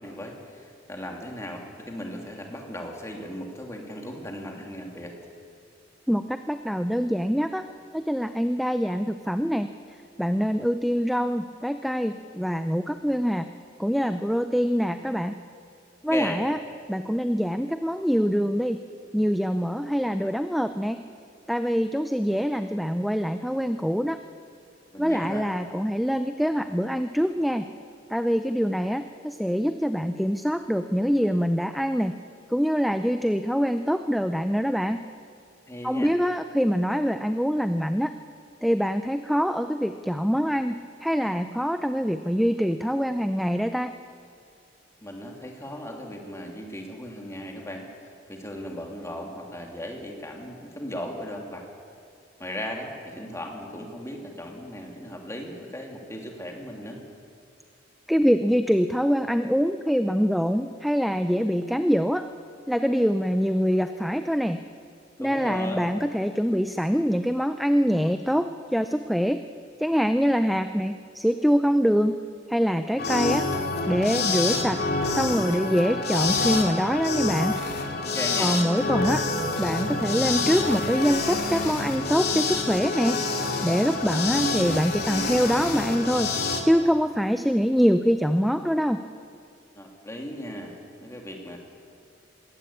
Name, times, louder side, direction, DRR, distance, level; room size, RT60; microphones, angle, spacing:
voice 1, 0.0-5.2 16.1-16.4 24.9-25.5 35.7-36.1 45.0-51.7 52.4-57.0 65.2-65.8 78.0-78.5 89.7-91.6, left 1 dB, 15° left, 1 dB, 2.8 m, -37 dB
voice 2, 6.1-7.6 7.9-9.7 10.2-13.4 13.8-15.3 16.0-16.6 16.9-18.8 19.1-21.0 21.5-24.2 25.0-27.7 28.1-32.1 32.5-35.0 35.8-38.1 38.6-43.9 58.1-62.3 62.7-64.6 65.2-69.4 69.8-72.2 72.5-73.5 73.9-74.8 75.1-77.6 78.4-79.3 79.6-83.2 83.6-86.3 86.6-89.0, equal, ahead, 9 dB, 0.5 m, -24 dB
sound 1, 73.0-86.6, left 3 dB, 60° left, 2.4 m, -27 dB
21.0 x 17.5 x 8.5 m, 2.3 s
head